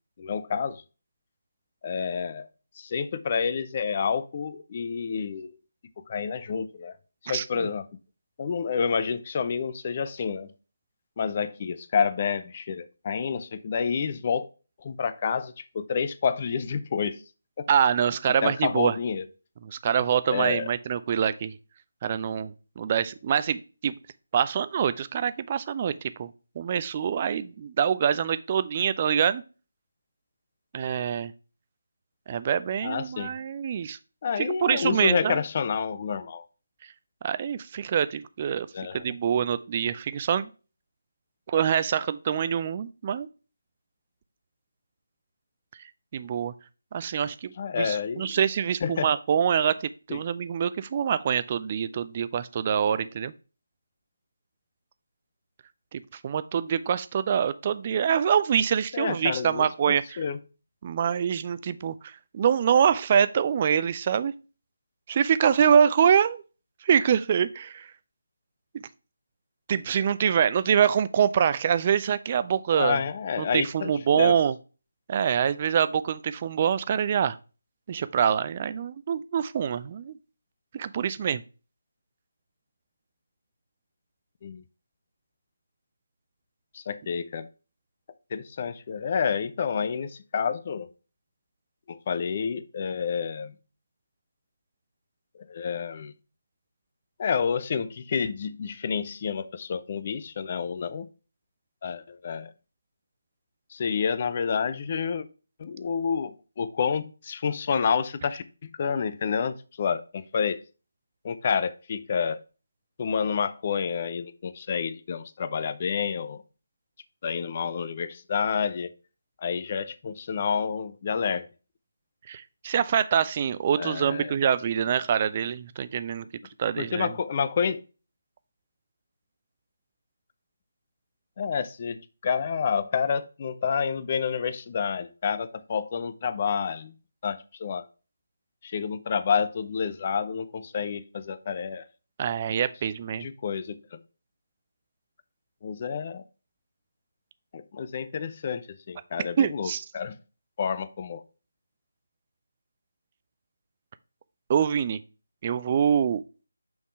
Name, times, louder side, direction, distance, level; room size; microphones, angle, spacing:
voice 1, 0.2-0.8 1.8-2.5 2.8-5.5 6.1-6.9 7.2-7.8 8.4-10.5 11.2-14.5 14.8-17.2 17.6-17.7 18.4-19.2 20.3-20.7 32.8-33.3 34.2-36.4 38.7-39.2 47.6-48.4 48.8-49.1 50.1-50.2 58.9-60.4 72.8-74.4 84.4-84.6 86.7-87.5 88.3-90.9 91.9-93.5 95.5-96.1 97.2-101.1 101.8-102.5 103.7-105.3 105.6-110.6 111.2-112.4 113.0-116.4 117.2-118.9 119.4-121.5 123.8-124.3 126.8-127.8 131.4-136.9 137.2-137.9 138.6-141.8 143.2-144.0 145.6-146.2 147.5-150.2 150.6-151.2, left 6 dB, 35° left, 0.4 m, -29 dB
voice 2, 7.3-7.7 17.7-19.0 19.6-21.6 22.0-24.0 24.3-26.3 26.6-29.4 30.7-31.3 32.3-34.0 34.4-35.4 37.2-38.7 38.9-40.5 41.5-43.3 45.8-45.9 46.1-46.5 46.9-53.3 55.9-60.2 60.8-64.3 65.1-66.4 66.8-67.9 69.7-73.0 73.4-74.6 75.1-77.4 77.9-80.2 80.7-81.4 122.3-126.3 126.6-127.1 142.2-143.3 149.4-149.8 154.5-155.0 155.4-156.2, right 8 dB, 30° right, 0.3 m, -25 dB
6.1 x 3.6 x 4.6 m
figure-of-eight pair, 155°, 0 cm